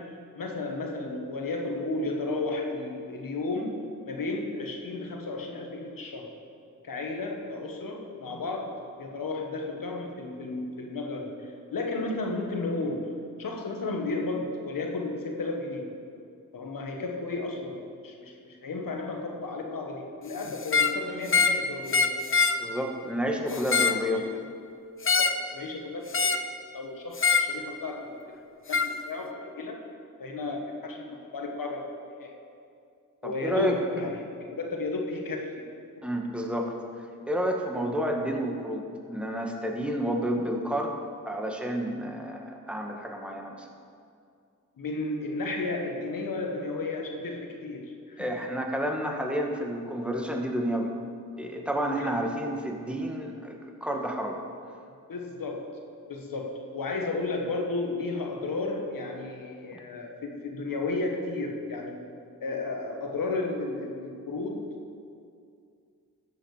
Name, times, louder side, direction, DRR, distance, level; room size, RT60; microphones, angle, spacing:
voice 1, 0.0-6.3 6.8-15.9 16.5-22.1 24.1-24.2 25.2-26.4 26.7-28.3 28.7-29.8 30.2-31.9 32.2-32.3 33.2-35.6 44.8-48.4 52.0-52.2 55.1-55.8 56.1-62.0 62.4-64.7, left 3 dB, 85° left, 1 dB, 1.5 m, -33 dB
sound 1, 20.6-21.0 21.3-21.6 21.9-22.6 23.5-24.0 25.0-25.4 26.1-26.5 27.2-27.5 28.7-28.9, left 5 dB, 40° left, 0.7 m, -24 dB
voice 2, 22.6-24.5 33.2-33.7 36.0-36.7 37.3-41.0 41.2-43.7 48.2-50.9 51.4-54.4, equal, 5° right, 1 dB, 1.6 m, -30 dB
13.5 x 7.5 x 5.0 m, 2.4 s
cardioid pair, 55°, 33 cm